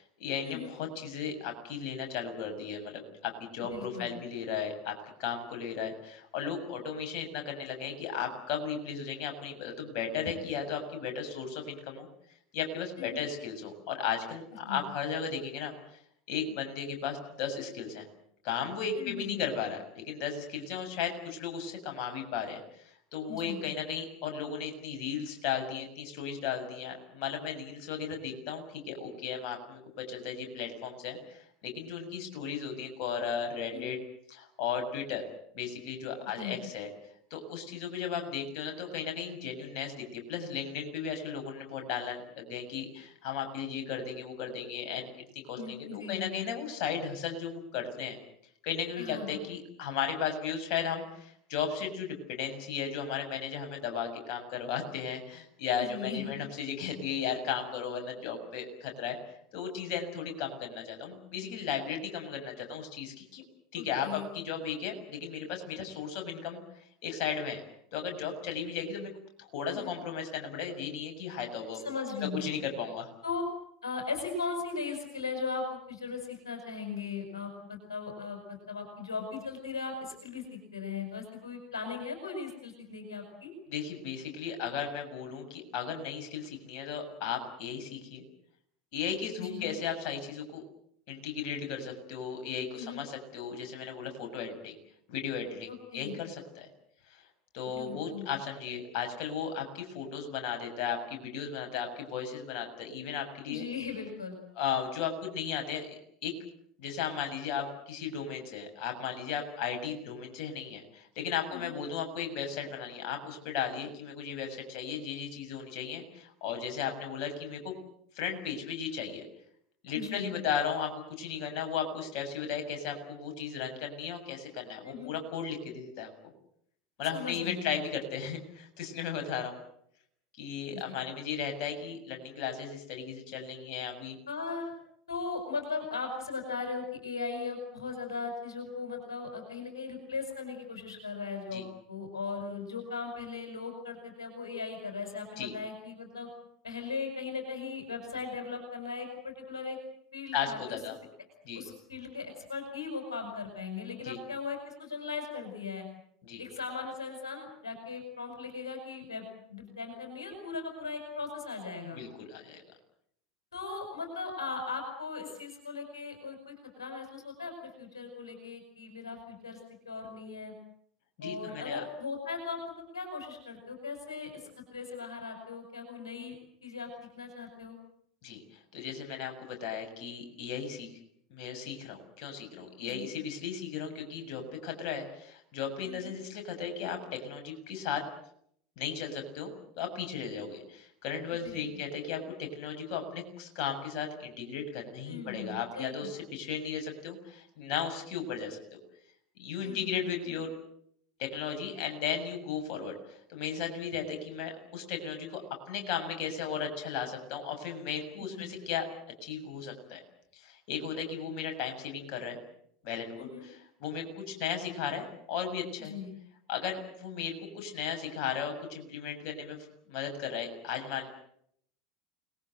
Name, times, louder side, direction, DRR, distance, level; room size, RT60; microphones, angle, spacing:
voice 1, 0.0-4.9 5.2-12.1 12.5-16.0 16.3-18.1 18.4-22.8 23.1-34.0 34.3-35.2 35.5-36.9 37.3-45.1 45.5-48.2 48.6-59.2 59.5-63.4 63.7-67.6 67.9-69.1 69.4-71.8 72.3-73.1 83.7-88.2 88.9-90.6 91.1-94.7 95.1-96.7 97.1-97.2 97.5-103.6 104.6-106.0 106.2-106.4 106.8-117.7 118.1-119.2 119.8-126.1 127.0-129.6 130.4-134.2 141.5-141.7 145.4-145.5 150.3-150.9 151.5-151.6 154.0-154.2 156.2-156.4 161.9-162.6 171.2-171.8 178.2-180.9 181.3-188.1 188.8-198.8 199.4-200.5 201.2-205.4 205.7-208.9 209.2-210.0 210.3-212.4 212.8-215.9 216.5-219.6 219.9-221.1, left 7 dB, 50° left, 4 dB, 7.1 m, -35 dB
voice 2, 3.7-4.1 13.0-13.2 14.7-14.8 18.9-19.4 23.3-23.6 33.7-33.9 36.2-36.5 45.5-46.3 49.0-49.3 55.8-56.3 63.8-64.3 69.7-69.9 71.7-72.5 73.2-73.4 73.8-83.5 89.4-89.7 92.7-93.1 95.7-96.1 97.7-98.3 103.4-104.4 111.5-111.8 119.9-120.3 124.8-125.1 127.1-127.7 130.7-131.0 134.3-134.7 135.1-141.6 141.9-146.3 146.6-149.8 150.1-150.8 151.5-155.9 156.4-159.2 159.5-162.0 163.5-169.6 169.9-170.5 171.2-176.3 176.6-176.9 177.1-177.8 182.8-183.1 185.8-186.1 191.4-191.6 195.1-196.1 199.6-200.0 208.4-208.5 213.2-213.4 215.8-216.1, left 5 dB, 80° left, 4 dB, 5.4 m, -38 dB
29.5 x 21.0 x 7.9 m, 0.70 s
figure-of-eight pair, 75°, 2 cm